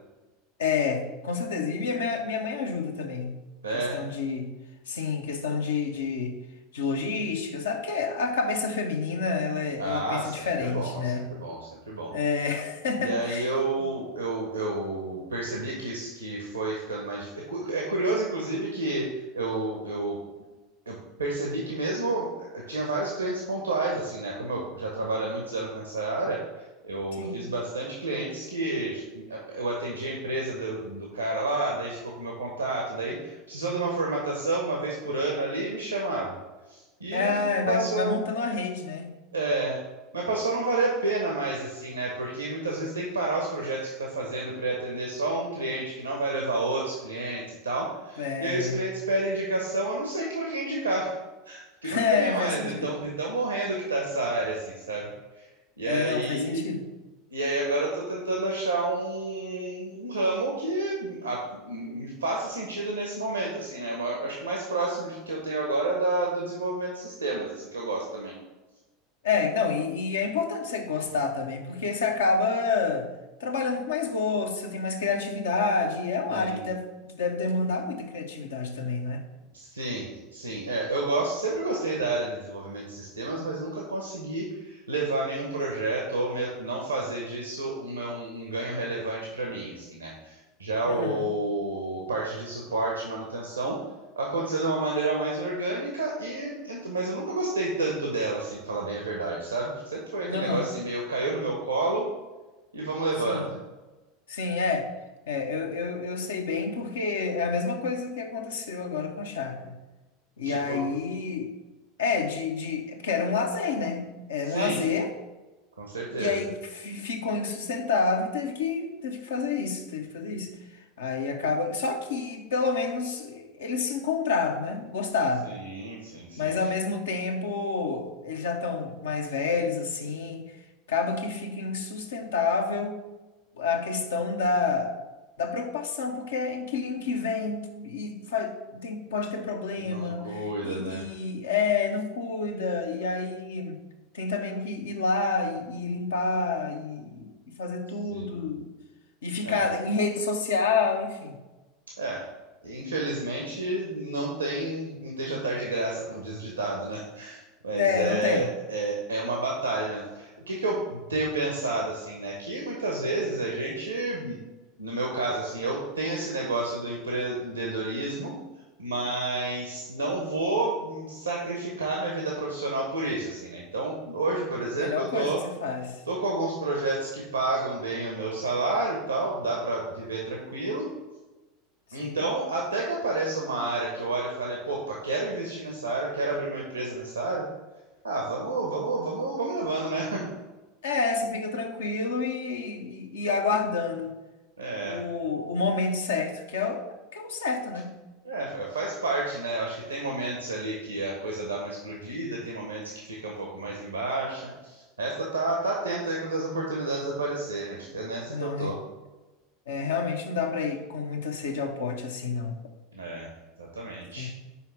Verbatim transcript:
É, com certeza. E minha, minha minha mãe ajuda também. Questão É, de, sim, questão de, de, de logística, sabe? Porque a cabeça feminina, ela, é- ela ah, pensa sempre diferente, bom, né? sempre bom, sempre bom. E É, aí eu, eu, eu percebi que, isso- que foi ficando mais. dif- É cu- é curioso, inclusive, que eu, eu, eu percebi que mesmo eu tinha vários clientes pontuais, assim, né? Como eu já trabalho há muitos anos nessa área, eu fiz sim. bastante clientes que eu atendi a empresa do, do cara lá, daí ficou com o meu contato, daí precisou de uma formatação uma vez por ano ali, me chamavam. E É, vai, vai passou. montando a rede, né? É, mas passou a não valer a pena mais, assim, né? Porque muitas vezes tem que parar os projetos que está fazendo para atender só um cliente, que não vai levar outros clientes e tal. E aí os É, clientes pedem indicação, eu não sei por que indicar, porque não tem é, faz mais, de sentido. tão, de tão morrendo que tá essa área, assim, sabe? E É, não, faz aí, sentido. e aí agora eu tô tentando achar um, um ramo que a- me faça sentido nesse momento, assim, né? Eu acho que o mais próximo de que eu tenho agora é da, do desenvolvimento de sistemas, assim, que eu gosto também. É, não, e, e é importante você gostar também, porque você acaba trabalhando com mais gosto, você tem mais criatividade, e é uma área que Sim. deve, que deve demandar muita criatividade também, né? Sim, sim. É, eu gosto, sempre gostei da área de desenvolvimento de sistemas, mas nunca consegui levar nenhum projeto ou me- não fazer disso um, um ganho relevante para mim, assim, né? Já Uhum. o parte de suporte e manutenção aconteceu de uma maneira mais orgânica e mas eu nunca gostei tanto dela, assim, pra falar bem a verdade, sabe? Sempre foi aquele negócio assim, Aham. meio caiu no meu colo e vamos levando. Sim. Sim, é. É, eu, eu, eu sei bem porque é a mesma coisa que aconteceu agora com a chácara. E Tipo, aí, é, de, de, é porque era um lazer, né? Era um sim, lazer, com e certeza. aí fi- ficou insustentável e teve que, teve que fazer isso, teve que fazer isso. Aí acaba. Só que, pelo menos, eles se encontraram, né? Gostaram. Sim, sim, sim. Mas ao mesmo tempo, eles já estão mais velhos, assim. Acaba que fica insustentável a questão da, da preocupação, porque é inquilino que vem e faz, tem, pode ter Não problema, cuida, né? e, e é, não cuida, e aí tem também que ir lá e, e limpar e, e fazer Sim. tudo, e É. ficar em rede social, enfim. É. Infelizmente, não tem, não tem jantar de graça, como diz o ditado, né? Mas É, não é, tem. é, é uma batalha mesmo. O que que eu tenho pensado, assim, né? Que muitas vezes a gente, no meu caso, assim, eu tenho esse negócio do empreendedorismo, mas não vou hum, sacrificar minha vida profissional por isso, assim, né? Então, hoje, por exemplo, eu Melhor coisa que tô, você faz. tô com alguns projetos que pagam bem o meu salário e tal, dá para viver tranquilo. Sim. Então, até que apareça uma área que eu olho e fale, pô, pá, quero investir nessa área, quero abrir uma empresa nessa área. Ah, vamos, vamos, vamos, vamos levando, né? É, você fica tranquilo e, e, e aguardando É, o, o momento certo, que é o, que é o certo, né? é, faz parte, né? Eu acho que tem momentos ali que a coisa dá uma explodida, tem momentos que fica um pouco mais em baixa. Essa tá, tá atenta aí quando as oportunidades aparecerem. Acho que é nessa que eu Não, tô. re- é, realmente não dá pra ir com muita sede ao pote assim, não. É, exatamente.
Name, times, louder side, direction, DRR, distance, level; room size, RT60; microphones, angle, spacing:
voice 1, 0.6-3.4 3.7-4.5 4.9-6.4 6.7-11.2 12.1-14.0 27.2-27.4 37.1-39.2 48.2-48.8 51.8-52.9 55.9-56.8 69.2-73.1 73.4-79.2 90.8-91.3 100.2-100.7 103.3-103.5 104.3-104.9 105.3-109.7 110.4-111.5 112.0-115.1 116.1-120.5 121.0-125.5 126.4-130.5 130.9-133.0 133.6-135.0 135.4-143.8 144.1-148.7 149.2-151.4 157.7-158.5 174.8-176.0 182.0-182.2 190.8-194.1 194.8-196.8 197.1-197.9 208.3-208.7 209.7-212.6 214.2-214.3, left 4 dB, 70° left, 4 dB, 0.9 m, -29 dB
voice 2, 3.6-4.1 9.8-12.1 13.0-20.2 20.9-36.4 36.7-37.4 37.7-38.1 39.3-39.8 40.1-51.1 51.5-55.1 55.4-55.5 55.8-56.6 57.3-68.3 76.3-76.7 79.5-93.8 94.2-102.1 102.7-103.6 110.4-110.8 114.4-114.8 115.8-116.4 125.4-126.5 139.8-141.1 148.1-148.4 149.4-149.6 152.0-152.3 152.6-164.4 164.8-168.4 168.8-175.4 176.1-180.9 181.9-187.5 188.0-190.3 194.6-195.0 198.2-208.8 212.9-213.3 213.6-214.3, right 2 dB, 80° right, -1 dB, 1.0 m, -30 dB
5.7 x 4.8 x 5.9 m, 1.1 s
figure-of-eight pair, 75°, 0 cm